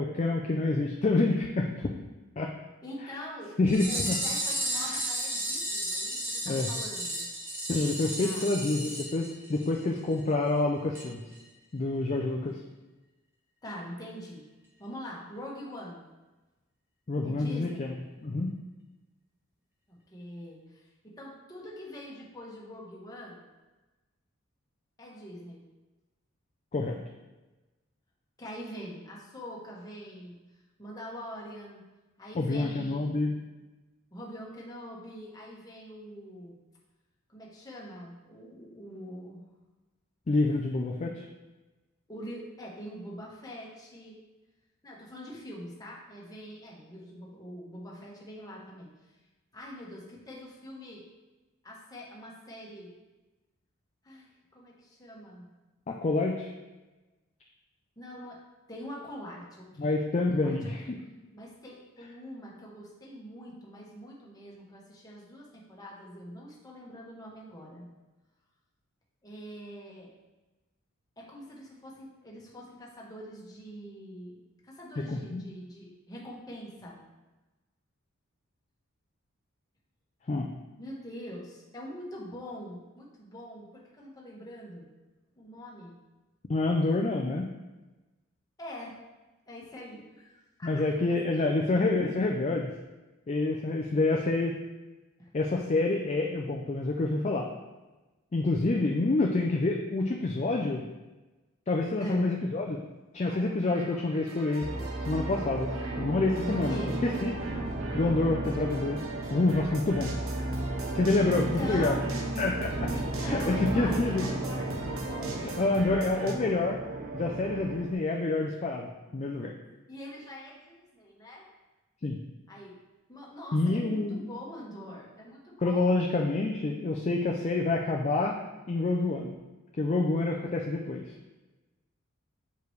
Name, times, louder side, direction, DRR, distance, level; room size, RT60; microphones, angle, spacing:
voice 1, 0.0-1.9 2.4-2.5 3.6-4.2 4.8-4.9 6.5-6.7 7.7-11.2 11.7-12.6 17.1-17.9 18.2-18.5 26.7-27.0 32.4-33.3 40.3-41.2 55.9-56.5 59.8-60.8 75.1-75.4 80.3-80.5 86.5-87.5 90.6-92.7 93.3-94.5 95.3-97.5 98.3-100.8 101.7-102.8 103.1-104.7 105.0-105.7 106.0-107.3 107.9-109.0 109.3-110.2 110.9-112.0 112.4-112.9 113.2-114.2 115.4-116.8 117.1-119.5 122.0-122.2 123.5-124.2 125.6-128.3 128.7-129.4 129.8-131.0, left 2 dB, 30° left, 1 dB, 0.4 m, -27 dB
voice 2, 2.8-7.3 8.2-8.5 13.6-14.4 14.8-16.0 17.2-17.9 19.9-23.4 25.0-25.6 28.4-30.4 30.8-31.8 32.2-33.3 34.1-36.5 37.3-39.4 42.1-44.2 44.8-48.9 49.5-51.0 51.6-52.9 54.0-55.5 58.0-58.4 58.7-60.5 60.8-60.9 61.3-67.9 69.2-70.1 71.2-74.4 74.6-77.0 80.8-84.9 85.4-85.9 88.6-89.0 89.5-91.5 95.2-95.3 102.0-102.3 105.7-105.9 106.4-107.0 111.3-112.1 112.9-115.5 119.9-121.4 122.5-122.8 123.1-126.0, equal, 15° left, -4 dB, 1.2 m, -43 dB
sound 1, 3.7-9.8 10.1-10.2 10.5-10.6 11.0-11.1 11.4-11.5, right 1 dB, 10° right, 1.1 m, -33 dB
sound 2, 103.2-116.3, right 2 dB, 75° right, 0.8 m, -43 dB
sound 3, 104.6-117.9, right 2 dB, 40° right, 0.6 m, -34 dB
6.7 x 4.8 x 3.2 m, 1.1 s
head